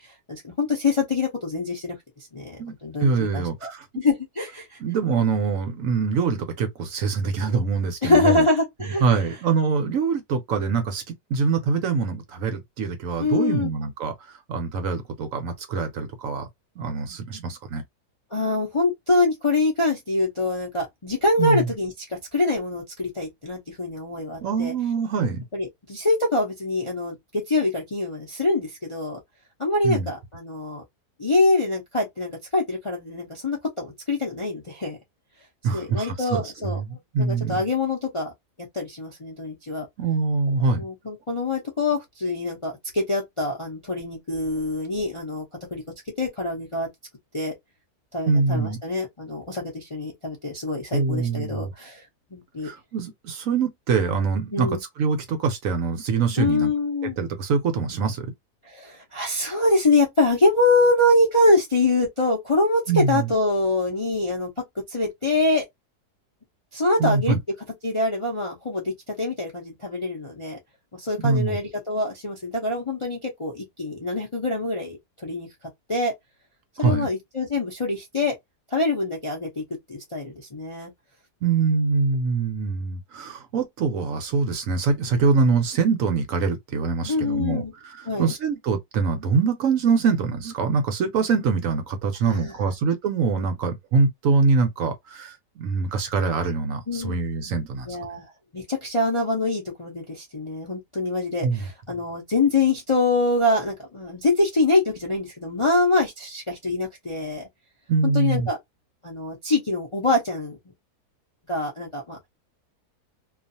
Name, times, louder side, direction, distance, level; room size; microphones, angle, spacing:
voice 1, 0.3-1.9 2.3-3.7 4.0-4.8 8.0-9.2 13.2-13.7 18.3-24.7 25.5-29.2 29.6-30.8 31.2-35.0 35.7-38.3 38.7-39.9 40.6-45.5 45.7-45.8 46.2-46.9 47.3-47.5 48.1-52.0 52.3-52.7 54.5-54.8 56.4-57.2 58.6-64.5 64.9-65.6 66.7-67.4 67.8-70.6 70.9-75.5 75.9-76.1 76.8-78.4 78.7-79.6 79.9-80.9 87.1-87.7 88.1-88.3 92.3-92.5 96.9-97.2 97.9-98.3 98.5-107.5 108.1-108.6 109.0-110.6 111.5-112.3, left 2 dB, 35° left, 0.4 m, -24 dB
voice 2, 3.0-3.8 4.8-8.5 8.8-16.5 16.8-17.8 21.4-21.7 24.4-25.4 29.8-30.1 35.6-37.6 40.0-40.9 48.3-48.8 50.9-51.7 52.6-56.7 57.0-58.3 62.9-63.3 67.0-67.4 71.2-71.6 76.8-77.1 81.4-97.9 101.4-101.6 107.9-108.5, right 4 dB, 65° right, 0.9 m, -24 dB
2.4 x 2.4 x 2.6 m
omnidirectional pair, 1.7 m